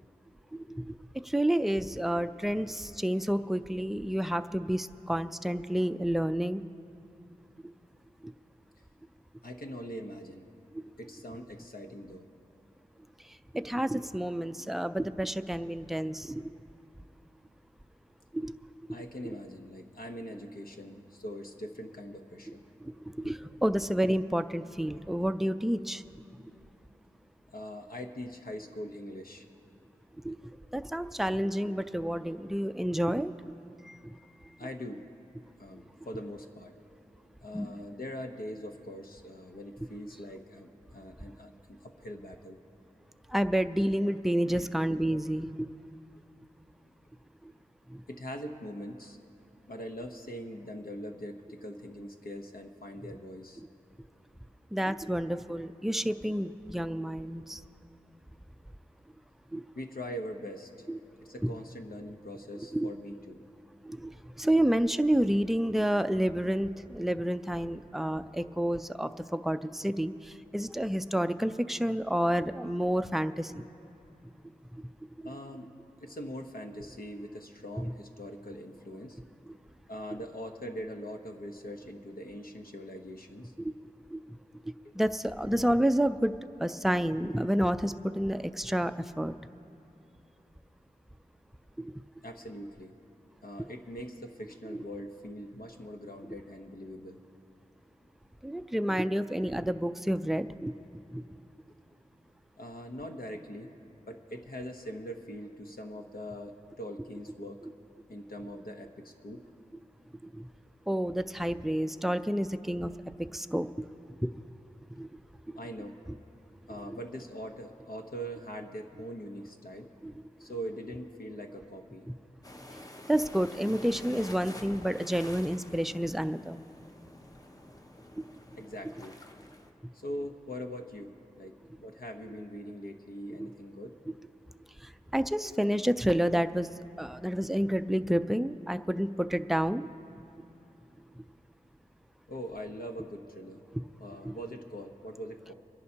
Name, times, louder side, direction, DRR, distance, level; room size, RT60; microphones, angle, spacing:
voice 1, 0.5-6.6 8.2-8.3 10.7-10.8 13.2-16.5 18.3-18.5 22.8-26.0 30.2-33.5 33.8-34.2 37.5-37.9 43.3-45.7 47.4-47.5 47.9-48.0 53.6-53.7 54.7-57.6 59.5-59.6 60.9-61.0 62.5-62.9 63.8-73.7 74.7-74.9 75.2-75.3 77.8-77.9 79.5-79.6 83.6-83.7 84.1-84.4 84.9-86.3 86.6-89.4 91.8-91.9 94.7-94.8 98.4-100.7 101.1-101.2 110.2-110.5 110.9-112.9 113.2-113.7 114.2-114.3 114.9-115.1 115.5-115.6 116.9-117.0 120.0-120.1 123.1-126.6 128.2-128.3 133.4-133.5 134.8-136.7 137.0-139.9 144.2-144.4, equal, ahead, 10 dB, 0.3 m, -30 dB
voice 2, 9.4-10.5 11.0-12.3 18.9-22.6 23.2-23.3 27.5-29.4 34.6-35.1 35.6-36.7 37.4-42.6 44.5-44.7 48.1-49.2 49.7-53.6 59.7-60.9 61.2-63.4 75.2-75.7 76.0-79.2 79.9-83.5 84.8-84.9 92.2-92.9 93.4-97.2 102.6-103.7 104.1-107.6 108.1-109.5 115.6-116.0 116.7-119.9 120.4-122.1 128.5-129.2 129.9-133.9 142.3-143.6 144.0-145.5, equal, 75° left, 4 dB, 1.0 m, -42 dB
ocean waves surround me, 122.4-129.7, left 1 dB, 25° left, 0.7 m, -48 dB
29.0 x 11.0 x 2.8 m, 2.8 s
wide cardioid pair, 80°, 15 cm